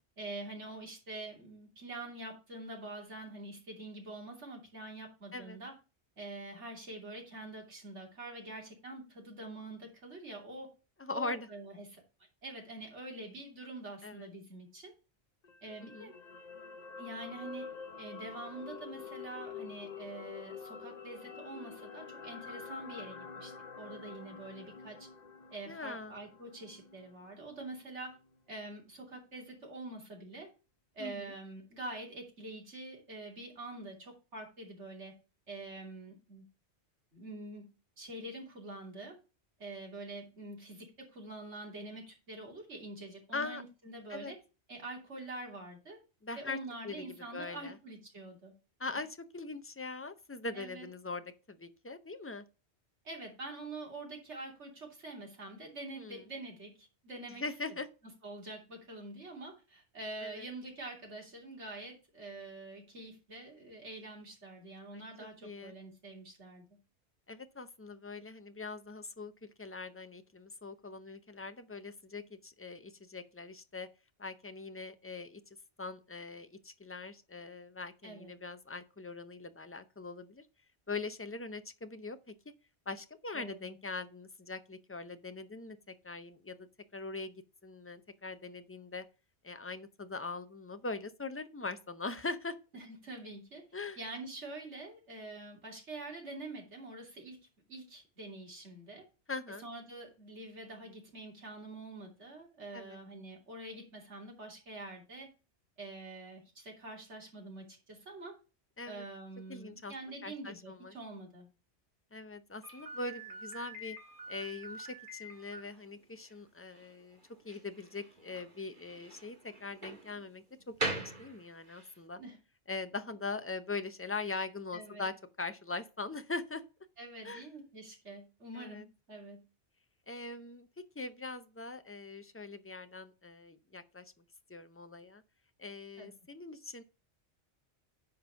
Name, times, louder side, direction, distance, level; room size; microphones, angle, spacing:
voice 1, 0.2-5.7 6.2-10.7 11.1-12.0 12.4-14.9 15.6-16.1 17.0-17.7 18.0-25.1 25.5-28.2 28.5-30.5 30.9-35.1 35.5-36.4 37.1-37.7 38.0-39.2 39.6-44.4 44.7-46.0 46.3-48.5 50.5-50.9 53.0-57.4 58.2-66.8 78.0-78.3 83.3-83.8 92.7-93.6 94.0-97.4 97.7-99.1 99.6-105.3 105.8-108.3 108.9-111.5 122.2-122.4 124.7-125.1 127.0-129.4 136.0-136.1, right 2 dB, 85° right, 3.2 m, -46 dB
voice 2, 11.0-11.5 14.0-14.3 15.8-16.1 25.7-26.1 31.0-31.3 43.3-43.6 44.1-44.3 46.2-46.6 46.8-47.8 48.8-49.1 49.3-52.4 55.9-56.2 57.3-57.9 60.2-60.5 64.9-65.0 65.4-65.7 67.3-73.9 74.2-75.4 75.8-80.5 80.9-82.3 82.9-85.8 86.0-89.0 89.4-92.5 93.7-94.0 99.3-99.6 102.7-103.0 108.8-109.0 109.5-109.9 110.2-110.9 112.1-114.0 114.3-117.2 117.4-122.2 122.7-126.6 127.2-127.4 128.6-128.9 130.1-130.7 130.9-134.1 134.5-135.2 135.6-136.8, left 3 dB, 20° left, 0.4 m, -42 dB
Dreamy Jazz Fantasy Ambient, 15.4-27.8 28.1-28.3, left 5 dB, 45° left, 0.8 m, -47 dB
Slam, 112.6-122.0, right 2 dB, 45° right, 2.1 m, -43 dB
10.0 x 4.4 x 5.7 m
omnidirectional pair, 1.2 m